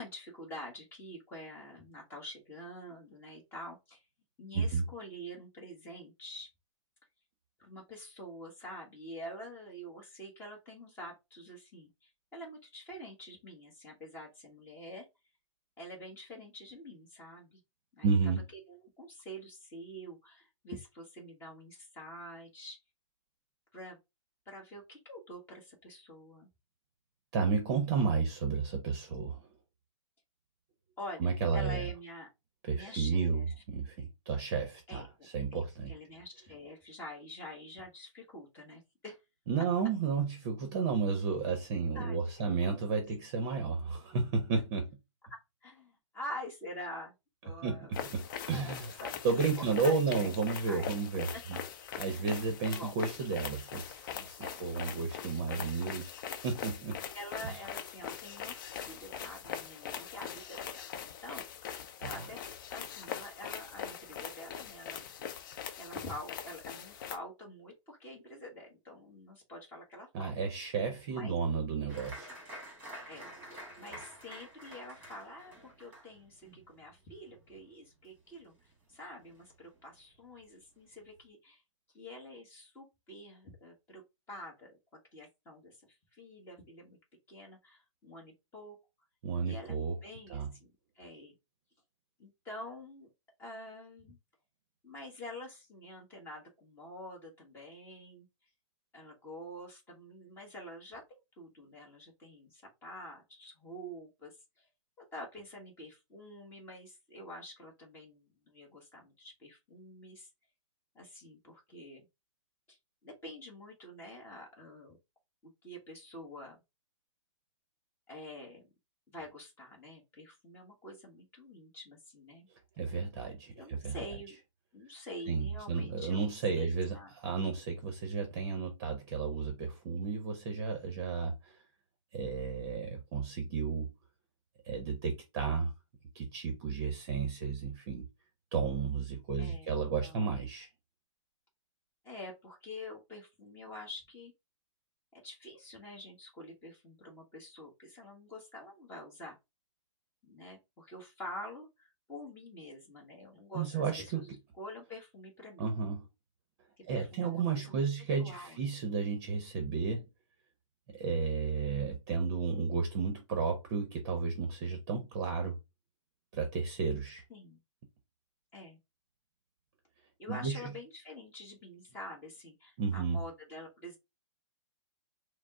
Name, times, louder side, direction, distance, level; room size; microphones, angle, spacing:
voice 1, 0.0-4.0 4.4-6.5 7.6-15.0 15.8-17.6 18.0-18.2 18.7-22.8 23.7-24.0 24.5-26.5 31.0-31.3 31.5-32.3 32.7-33.4 34.9-35.1 35.5-39.2 41.9-42.2 42.6-42.8 44.5-44.6 45.3-47.1 47.4-48.1 48.5-50.9 52.1-53.0 54.4-54.6 55.5-55.7 57.1-65.1 65.8-70.3 71.1-71.4 73.1-73.2 73.8-78.5 78.9-81.6 81.9-84.0 84.3-84.7 85.1-87.0 87.3-88.8 89.4-89.7 90.0-91.3 92.2-93.1 93.4-94.2 94.8-98.3 98.9-101.0 101.4-104.7 105.1-110.3 110.9-112.0 112.7-115.0 115.4-116.6 118.1-118.6 119.1-122.5 123.5-124.4 124.7-127.1 139.4-140.2 142.0-144.3 145.1-149.4 150.2-155.7 156.9-157.8 158.2-158.7 167.3-167.6 168.5-168.8 170.2-174.0, left 1 dB, 15° left, 1.1 m, -47 dB
voice 2, 4.5-4.8 18.0-18.4 27.3-29.5 31.2-31.9 32.6-35.9 39.5-44.8 47.6-49.0 49.2-51.6 52.0-56.1 56.4-57.0 57.4-57.6 62.0-62.1 70.1-72.3 73.9-74.0 89.2-90.0 90.3-90.5 122.8-124.0 125.3-131.5 132.1-133.9 134.7-135.7 136.1-138.0 138.5-140.7 153.5-154.2 155.6-156.1 156.9-160.0 160.9-165.6 166.3-167.2 170.3-170.7 172.8-173.2, right 5 dB, 35° right, 0.7 m, -32 dB
sound 1, 47.9-67.2, left 8 dB, 40° left, 0.6 m, -42 dB
Applause, 71.9-79.0 79.2-80.0 80.4-80.5 80.8-81.2, equal, 10° right, 1.5 m, -50 dB
5.0 x 2.0 x 3.6 m
hypercardioid pair, 165°, 16 cm